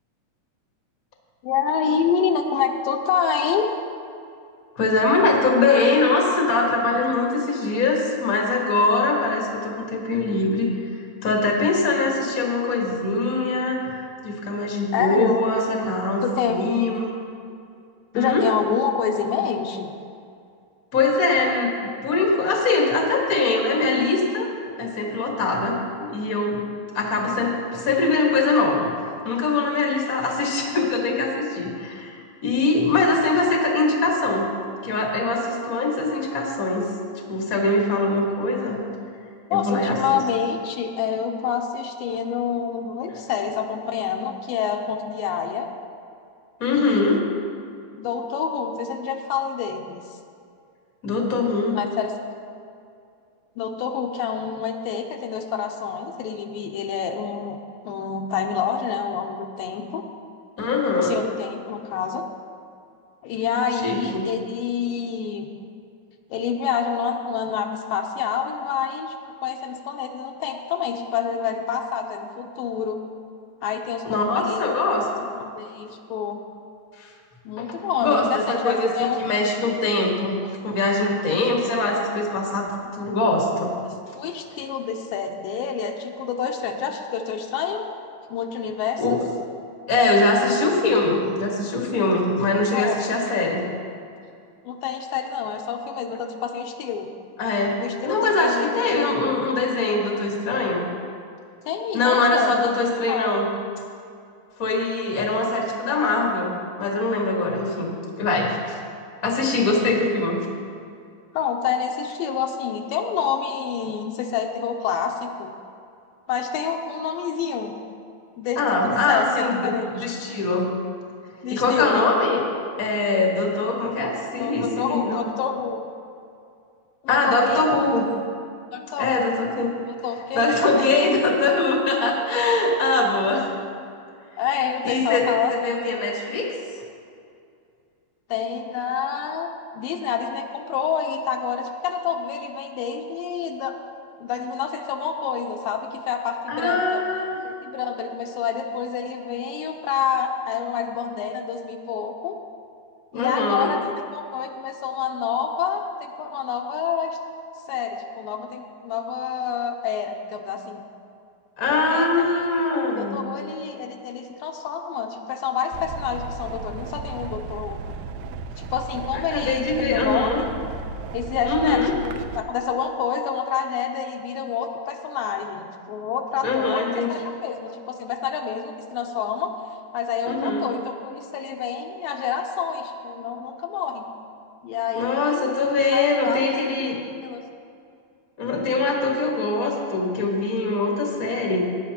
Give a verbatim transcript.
E aí, menina, como é que tu tá, hein? Pois é, mulher, tô bem. Nossa, tava trabalhando muito esses dias, mas agora parece que eu tô com um tempinho livre. Tô até pensando em assistir alguma coisinha, de ficar mais de É, boa, sei lá, um tu tem, filme. tu já tem Hum? alguma coisa em mente? Pois é, por enquanto, assim, até tenho, né? Minha lista é sempre lotada e eu acabo sempre, sempre vendo coisa nova. Nunca vou na minha lista assistir o que eu tenho que assistir. E, mas eu sempre aceito indicação, que eu, eu assisto antes as indicações. Tipo, se alguém me fala alguma coisa, eu vou Nossa, lá e assisto. ultimamente é, eu tô assistindo muitas séries acompanhando, que é O Conto de Aia, Uhum. Doutor Who, não sei se a gente já fala deles, Doutor Who. mas séries Doutor Who, que é um E T que tem dois corações, ele vive, ele é um, um Time Lord, né, um homem do tempo, um Uhum. senhor do tempo, no caso, e aí Chique. ele Ele viaja numa, numa nave espacial e vai, tipo, conhecendo os planetas no tempo também. Tipo, às vezes vai do passado, às vezes do futuro. Aí tem os Nossa, eu companheiros gosto. também, tipo, muito bom, é muito Gosto dessa interessante. coisa assim que Acompanhando mexe com o tempo, com viagem no tempo, sei lá, essas coisas passado, futuro. Gosto. o estilo de série dele, é tipo Doutor Estranho. Já assistiu Doutor Estranho? O, Multiversos? é, eu já assisti o filme. Já assisti o filme, mas não cheguei a assistir a Pronto. série. Não tem série, não, é só o filme mesmo. Então, tipo assim, o estilo. Ah, é. O estilo Não, de mas eu acho que filme teve um, dele um- um desenho do Doutor Estranho. tem Não, não era só do nada. Doutor Estranho, não. Foi. Era uma série tipo da Marvel, mas eu não lembro agora, enfim. Vai. Assisti, gostei do filme. Pronto, é nesse estilo, assim. Tem um nome, não sei se é terror clássico, mas tem um, um nomezinho desse tipo de Ah, ah, série que é sim, do, do diferente, estilo. de E qual que é o estilo. nome? É, Doutor, como que é? Do- Siri, Doutor Siri, Who, não. Doctor Who. Ah, Doutor Doctor Quem? Who. Doctor É, Who. Doutor quem? Doutor Quem? Doctor quem? Doutor Who. Ah, boa. É, o E pessoal fala você vê o quê? assim. Netflix? Tem na Disney. A Disney comprou e tá agora. Tipo, porque Doutor Who ele vem desde da, da de mil e novecentos e alguma coisa, sabe? Que foi a parte branca. Ah, Preto e branco. Ele começou, aí depois ele veio pra. Era uma mais moderna, dois mil e pouco. E agora a uhum. Disney comprou e começou uma nova tempo, uma nova série, tipo, nova, tem, nova era, digamos assim. Porque tem o Ah, Doutor Who, ele, ele, ele se transforma. Tipo, são vários personagens que são Doutor Who, não só tem um Doutor Who. Tipo assim, como acabei ele de ver. perdeu o Uhum. nome, ele se regenera. Tipo, Uhum. acontece alguma coisa, uma tragédia, ele vira um outro personagem. Tipo, um outro Uhum, ator, o personagem é entendi. o mesmo. Tipo assim, o personagem é o mesmo que se transforma, mas aí é outro ator. Uhum. Então, por isso ele vem a gerações, tipo, não, nunca morre. E Nossa, eu aí tô são vendo. Tem vários aquele. estilos. Uhum, tem um ator que eu gosto, que eu vi em uma outra série.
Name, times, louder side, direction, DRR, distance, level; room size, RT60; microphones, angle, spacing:
voice 1, 1.4-3.7 14.9-15.5 16.2-16.7 18.1-19.9 39.5-45.7 46.7-47.2 47.9-50.0 51.7-52.1 53.6-57.6 57.8-60.0 61.0-62.2 63.2-65.5 66.3-69.2 69.4-73.0 73.6-74.7 75.4-76.4 77.5-79.2 84.1-87.9 88.3-89.2 92.7-93.0 94.7-97.1 97.8-99.3 101.7-102.7 103.1-103.4 111.3-115.5 116.3-117.7 118.4-120.1 121.4-122.0 124.4-125.9 127.0-127.6 128.7-129.3 130.0-130.9 134.4-135.8 138.3-139.5 139.7-143.8 144.2-147.0 147.4-152.4 153.1-157.2 157.7-160.8 161.7-162.4 162.7-167.8 168.6-170.5 171.1-179.5 179.9-184.1 184.6-185.6 185.9-186.4 187.2-187.4, left 7 dB, 85° left, 3 dB, 2.3 m, -27 dB
voice 2, 4.8-10.7 11.2-17.1 18.1-18.5 20.9-21.7 22.0-24.5 24.8-26.6 26.9-28.9 29.2-34.5 34.8-36.9 37.3-38.8 39.5-40.2 46.6-47.2 51.0-51.8 60.6-61.1 63.8-64.2 74.0-75.0 77.0-77.1 77.6-77.7 78.0-83.7 89.0-89.2 89.9-93.6 97.4-97.8 98.0-100.9 101.9-103.5 104.6-108.8 109.2-110.4 118.6-120.7 121.5-122.4 122.8-125.2 127.1-128.0 129.0-129.7 130.3-133.5 134.8-136.5 146.5-147.4 153.1-153.7 161.6-163.2 169.1-170.4 171.4-171.9 176.4-177.2 180.3-180.6 184.9-186.9 188.4-191.6, left 3 dB, 70° left, -1 dB, 0.8 m, -22 dB
sound 1, 165.7-172.4, right 4 dB, 80° right, 1.9 m, -35 dB
17.5 x 10.0 x 2.9 m, 2.4 s
omnidirectional pair, 4.0 m